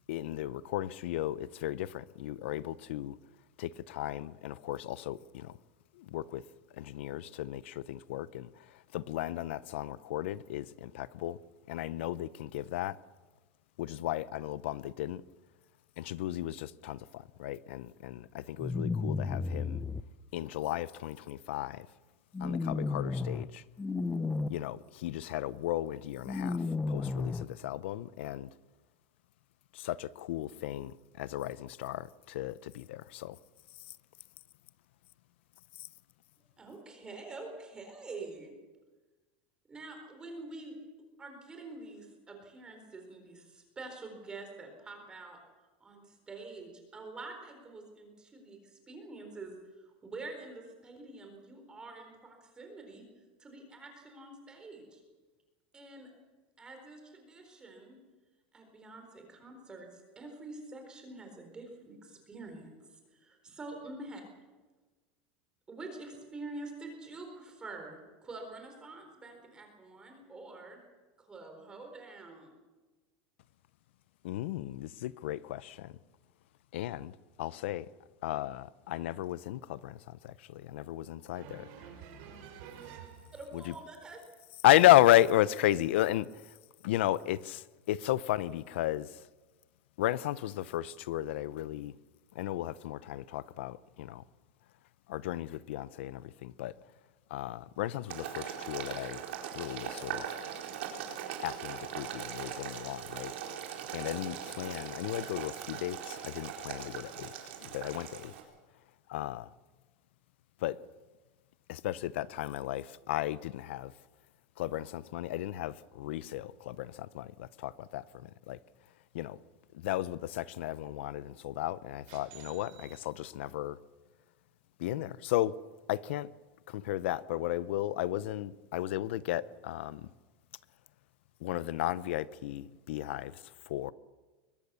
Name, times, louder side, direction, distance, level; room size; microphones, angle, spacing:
voice 1, 0.1-3.2 3.6-5.6 5.9-6.4 6.7-11.4 11.7-13.0 13.8-15.2 16.0-19.8 20.3-21.9 22.4-23.6 24.5-28.5 29.7-33.4 33.8-33.9 35.8-35.9 74.2-75.9 76.7-77.9 78.2-81.6 83.5-83.7 84.6-86.6 86.8-89.3 90.0-91.9 92.3-94.2 95.1-96.7 97.3-99.2 99.5-100.3 101.4-103.3 103.9-107.3 107.6-108.3 109.1-109.5 110.6-110.8 111.7-113.9 114.6-118.6 119.1-119.4 119.7-123.8 124.8-125.5 125.9-126.3 126.7-130.1 131.4-133.9, left 14 dB, 85° left, 0.7 m, -33 dB
sound 1, 18.6-20.0 22.3-23.4 23.8-24.5 26.3-27.4, left 4 dB, 10° left, 0.6 m, -33 dB
voice 2, 36.6-38.5 39.7-40.7 41.2-45.4 45.8-49.5 50.0-53.0 53.4-55.0 55.7-56.1 56.6-58.0 58.5-62.7 63.1-64.2 65.7-70.8 71.2-72.6 83.3-84.2, right 3 dB, 15° right, 4.2 m, -46 dB
voice 3, 81.3-83.4 122.1-123.0, right 7 dB, 55° right, 5.8 m, -49 dB
Boiling, 98.1-108.4, right 9 dB, 85° right, 4.3 m, -40 dB
23.0 x 19.0 x 7.0 m
supercardioid pair, 165°, 6 cm